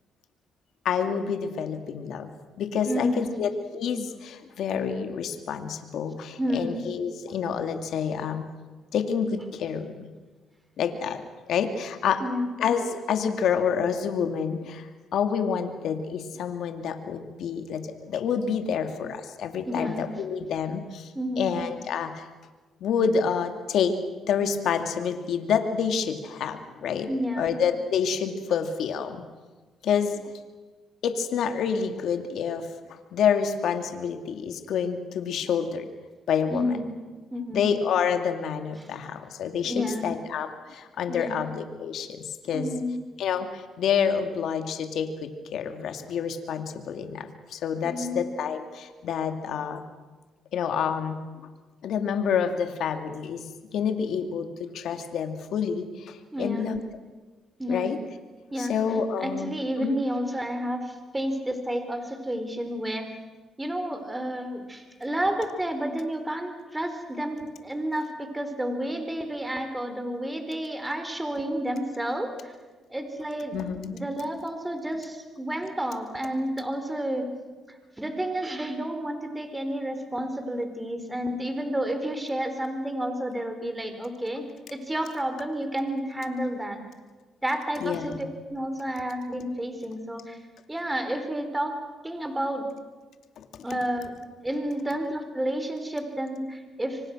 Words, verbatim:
I will be developing love because I can see that he's very responsible and he's, you know, let's say, um, taking good care of me like that, right? Uh, as as a girl or as a woman, all we wanted is someone that would be let's say, that would be there for us every time that we need them, and uh, would uh, take the responsibility that they should have, right, Yeah. or that they should fulfill, because it's not really good if their responsibility is going to be shouldered by a woman. They are the man of the house, so they should Yeah. stand up on their Yeah. obligations because you know they're obliged to take good care of us, be responsible enough. So that's the time that uh, you know um, the member of the family is gonna be able to trust them fully and Yeah. love them, Yeah. right? Yeah. So Actually, um, even me also, I have faced this type of situation where, you know, uh, love is there, but then you can't trust them enough because the way they react or the way they are showing themselves, it's like the mhm, love also just went off. And also, the thing is, they don't want to take any responsibilities. And even though if you share something, also they'll be like, okay, it's your problem, you can handle that that type of yeah. situation also I have been facing. So yeah, if we're talking about uh, in terms of relationship, then if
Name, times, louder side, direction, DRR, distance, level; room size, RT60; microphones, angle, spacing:
voice 1, 0.8-8.4 8.9-10.1 10.8-12.2 12.6-22.3 22.8-24.0 24.3-27.1 27.4-29.2 29.8-30.3 31.0-35.9 36.3-36.7 37.5-42.8 43.2-49.8 50.5-51.2 51.8-53.5 53.7-56.8 57.7-58.0 58.6-60.0 73.5-74.0 87.8-88.2 93.4-93.5, left 7 dB, 75° left, 6 dB, 2.4 m, -28 dB
voice 2, 2.9-3.3 6.4-6.8 12.2-12.5 19.7-20.1 21.1-21.5 27.1-27.6 36.5-36.9 37.3-37.7 38.8-38.9 39.6-40.1 41.1-41.5 42.5-42.9 47.8-48.2 56.3-56.7 57.6-57.9 58.5-58.8 59.2-63.1 63.6-72.5 72.9-73.6 73.9-77.3 78.0-86.8 87.4-90.4 90.7-91.7 92.0-92.7 93.6-97.0, equal, 10° right, 7 dB, 4.3 m, -30 dB
26.0 x 25.0 x 6.3 m, 1.3 s
cardioid pair, 90°, 0 cm